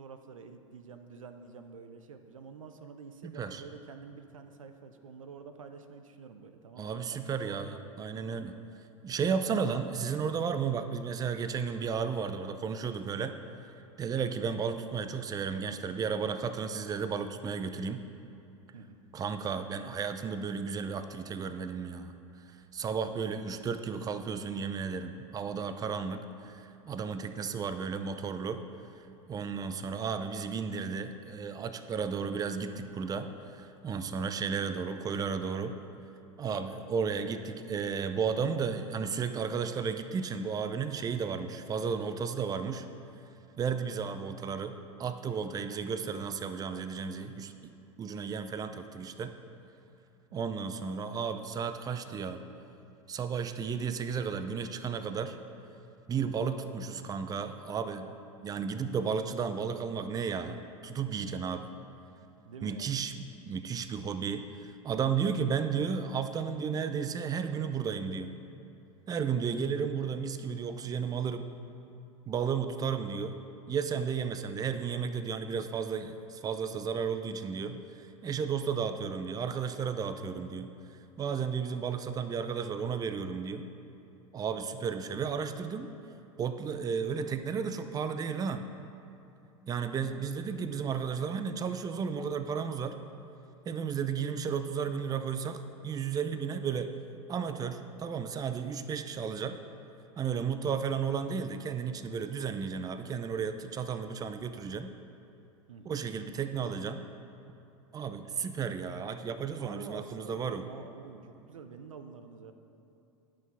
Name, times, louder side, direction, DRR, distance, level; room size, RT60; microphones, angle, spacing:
voice 1, 0.0-8.1 14.2-14.4 18.7-19.0 23.1-23.5 43.8-44.1 50.3-50.6 62.4-63.0 84.7-85.0 89.8-90.2 105.7-106.0 109.6-112.5, right 5 dB, 85° right, 8 dB, 0.6 m, -49 dB
voice 2, 3.2-3.6 6.8-8.6 9.0-13.3 14.0-18.0 19.1-22.1 22.7-28.6 29.0-29.1 29.3-35.8 36.4-42.8 43.6-47.7 48.0-49.3 50.3-52.4 53.1-55.4 56.1-58.1 58.4-60.6 60.8-61.7 62.6-68.3 69.1-71.4 72.3-73.3 73.7-80.7 81.2-83.7 84.3-85.9 86.4-88.7 89.7-93.0 93.7-96.9 97.3-99.6 100.2-104.9 105.9-107.0 107.9-110.6, right 6 dB, 20° right, 9 dB, 0.5 m, -33 dB
9.8 x 6.1 x 5.5 m, 2.8 s
hypercardioid pair, 90°, 17 cm